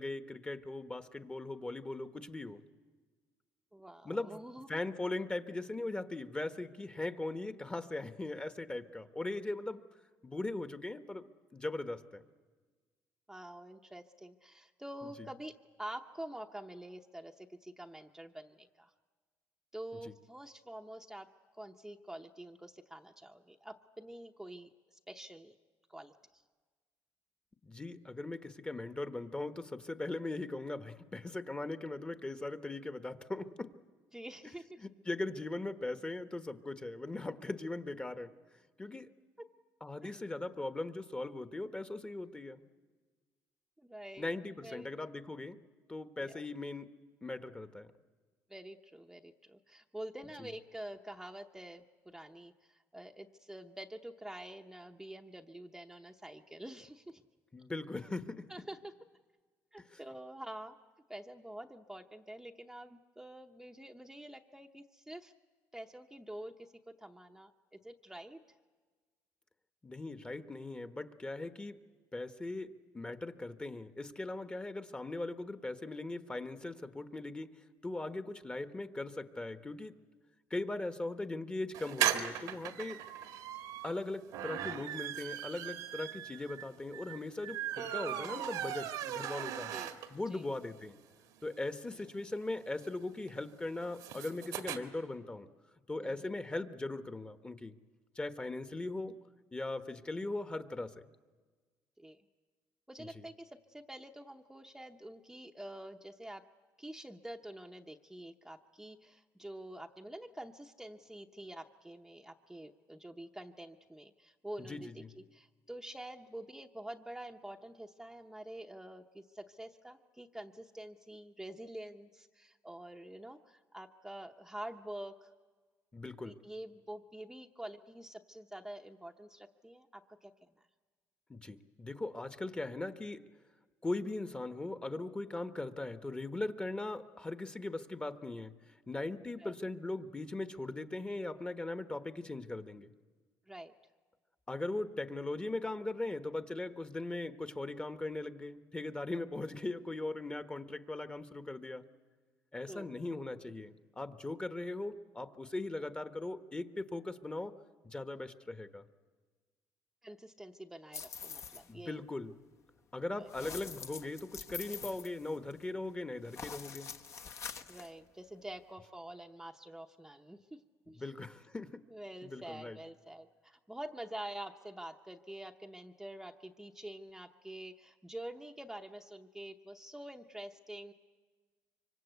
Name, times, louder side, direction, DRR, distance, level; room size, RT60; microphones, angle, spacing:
voice 1, 0.0-2.6 4.0-4.4 4.7-9.8 10.2-12.2 15.2-15.3 20.0-20.1 27.6-33.7 34.8-38.3 38.8-39.1 39.8-42.6 44.2-45.6 45.9-46.9 47.2-47.9 50.4-50.5 57.5-58.5 59.9-60.0 69.8-71.8 72.1-77.5 77.8-79.9 80.5-83.0 83.8-89.7 90.1-91.0 91.4-95.5 95.9-97.8 98.1-99.1 99.5-101.1 103.1-103.3 114.6-115.1 125.9-126.3 131.3-133.2 133.8-138.5 138.9-142.9 144.5-151.9 152.5-157.5 157.8-158.8 161.7-162.3 162.9-166.9 171.0-171.8 172.2-172.8, left 2 dB, 15° left, 10 dB, 1.2 m, -39 dB
voice 2, 3.7-4.8 13.3-18.9 19.7-21.3 21.5-25.5 25.9-26.4 34.1-34.8 40.0-40.1 43.8-44.3 44.6-44.9 46.2-46.3 48.5-57.2 58.5-58.9 59.7-60.8 61.1-65.3 65.7-68.4 89.7-90.0 90.3-90.5 96.0-96.3 102.0-102.2 102.9-106.5 106.8-115.0 115.3-125.3 126.2-130.3 139.4-139.5 143.5-143.7 152.7-152.9 160.0-162.1 163.1-163.3 167.7-170.6 170.9-171.1 171.9-180.9, right 1 dB, 5° right, 2 dB, 0.9 m, -47 dB
sound 1, 81.7-90.3 90.7-90.8 91.0-91.1 91.4-94.8, right 11 dB, 85° right, 1.8 m, -38 dB
sound 2, 160.9-161.7 163.3-165.7 166.2-167.9, left 6 dB, 50° left, 1.2 m, -45 dB
25.0 x 24.5 x 8.1 m, 1.4 s
cardioid pair, 100°, 6 cm